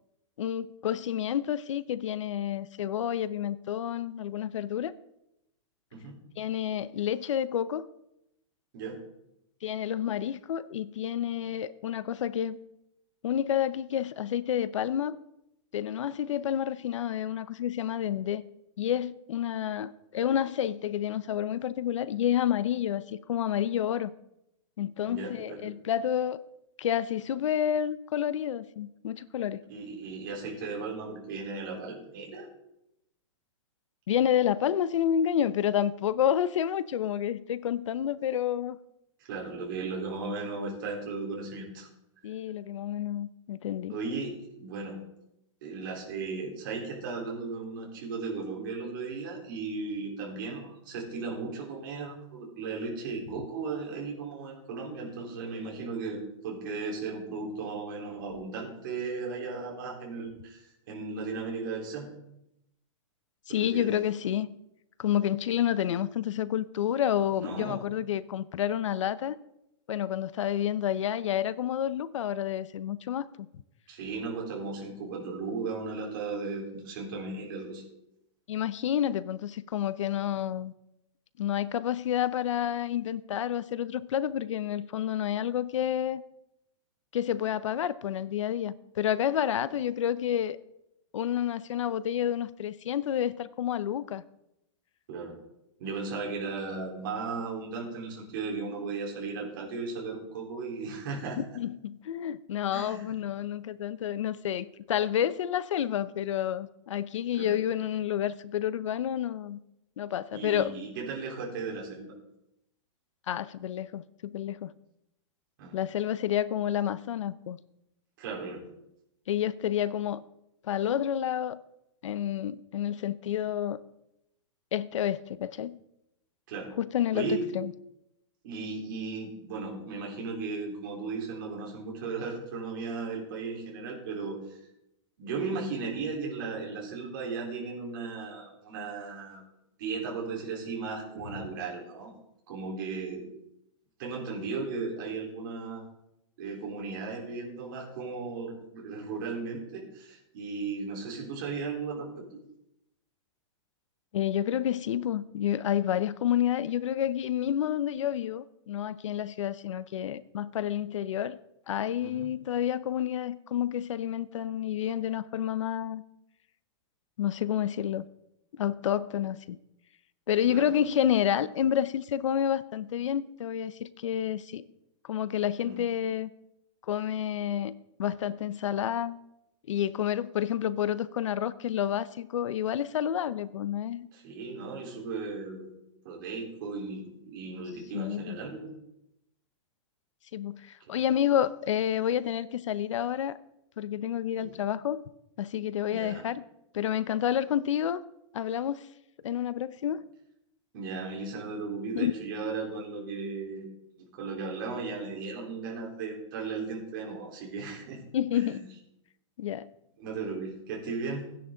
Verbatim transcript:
Un cocimiento, sí, que tiene cebolla, pimentón, algunas verduras. Ujú. Tiene leche de coco, ¿Ya? tiene los mariscos y tiene una cosa que es única de aquí, que es aceite de palma, pero no aceite de palma refinado, es una cosa que se llama dendé. Y es una, es un aceite que tiene un sabor muy particular y es amarillo, así es como amarillo oro. ¿Ya? Entonces el Perfecto. plato queda así súper colorido, así, muchos colores. Y, y aceite de palma porque viene de la palmera. Viene de La Palma, si no me engaño, pero tampoco sé mucho, como que estoy contando, pero Claro, lo que, lo que más o menos está dentro de tu conocimiento. sí, lo que más o menos entendí. Oye, bueno, eh, las, eh, sabéis que estaba hablando con unos chicos de Colombia el otro día y también se estila mucho comer la leche de coco eh, ahí como en Colombia, entonces me imagino que porque debe ser un producto más o menos abundante allá más en el, en Latinoamérica del Centro, Sí, yo creo que Cordillera. sí. Como que en Chile no teníamos tanto esa cultura, o yo me No, acuerdo que comprar una lata, bueno, cuando estaba viviendo allá ya era como dos lucas, ahora debe ser mucho más, pues. sí, no cuesta como cinco o cuatro lucas una lata de doscientos mililitros, algo así. Imagínate, pues entonces como que no, no hay capacidad para inventar o hacer otros platos porque en el fondo no hay algo que, que se pueda pagar, pues en el día a día. Pero acá es barato, yo creo que una nació una botella de unos trescientos debe estar como a lucas. Claro. Yo pensaba que era más abundante en el sentido de que uno podía salir al patio y sacar un coco y... No, pues no, nunca tanto, no sé, tal vez en la selva, pero aquí que yo Claro. vivo en un lugar súper urbano no, no pasa, pero, ¿Y, y qué tan lejos estáis de la selva? ah, súper lejos, súper lejos. Ah, La selva sería como el Amazonas, pues. claro, claro. Y yo estaría como para el otro lado en, en el sentido este-oeste, ¿cachai? Claro. Justo en el otro Oye, extremo. y, y, bueno, me imagino que como tú dices no conocen mucho de la gastronomía del país en general, pero yo me imaginaría que en la, en la selva ya tienen una, una dieta, por decir así, más como natural, ¿no? Como que tengo entendido que hay algunas eh, comunidades viviendo más como ruralmente y no sé si tú sabías algo al respecto. Eh, yo creo que sí, pues. Yo- hay varias comunidades. Yo creo que aquí mismo donde yo vivo, no aquí en la ciudad, sino que más para el interior, Ujú. hay todavía comunidades como que se alimentan y viven de una forma más, no sé cómo decirlo, autóctona, así. Pero yo creo que Claro. en general en Brasil se come bastante bien. Te voy a decir que sí. Como que la Mm. gente come bastante ensalada y comer, por ejemplo, porotos con arroz, que es lo básico, igual es saludable, pues, ¿no es? Sí, ¿no? Y súper proteico y, y nutritivo en Sí, pues. general. Sí, po. Que- Oye, amigo, eh, voy a tener que salir ahora porque tengo que ir al trabajo, así que te voy a Ya, dejar. Pero me encantó hablar contigo. Hablamos en una próxima. ya, Melissa, no te preocupes. De hecho, yo ahora con lo que, con lo que hablamos ya me dieron ganas de entrarle al diente de nuevo, así que Ya. no te preocupes. Que estés bien.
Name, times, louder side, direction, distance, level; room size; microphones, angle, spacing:
voice 1, 0.4-4.9 6.4-7.9 9.6-12.6 13.2-15.2 15.7-18.4 18.8-24.1 24.8-26.4 26.8-29.6 34.1-38.8 42.2-44.0 63.5-64.5 65.0-69.4 69.9-73.5 78.5-80.7 81.4-86.2 87.1-90.6 91.1-94.2 101.4-109.6 110.0-110.7 113.3-114.7 115.7-117.6 119.3-120.2 120.6-121.6 122.0-123.8 124.7-125.8 126.8-127.7 154.1-161.4 161.7-166.0 167.2-168.0 168.6-169.6 170.3-174.7 175.0-176.3 176.9-177.7 178.0-179.2 179.7-184.1 187.9-188.4 190.3-193.4 193.8-195.0 195.4-196.4 196.7-198.0 198.3-198.9 199.2-200.0 201.9-202.1 208.1-208.6 209.4-209.7, left 10 dB, 80° left, 0.6 m, -29 dB
voice 2, 25.1-25.7 29.7-32.5 39.3-41.9 43.9-45.0 45.6-62.1 63.5-63.9 67.3-67.8 73.9-77.8 95.1-95.4 95.8-101.4 102.7-103.2 107.4-107.6 110.3-112.2 115.6-115.8 118.2-118.6 126.5-126.7 127.1-127.4 128.4-134.6 135.2-139.4 139.8-142.1 142.5-143.3 144.0-145.8 146.4-152.2 162.0-162.3 170.5-170.7 175.6-175.8 184.1-185.7 186.0-188.8 190.9-191.0 194.4-194.5 195.9-196.2 200.7-203.7 204.0-208.0 208.3-208.6 210.0-211.3, right 4 dB, 40° right, 3.8 m, -36 dB
14.5 x 10.0 x 3.9 m
supercardioid pair, 175°, 16 cm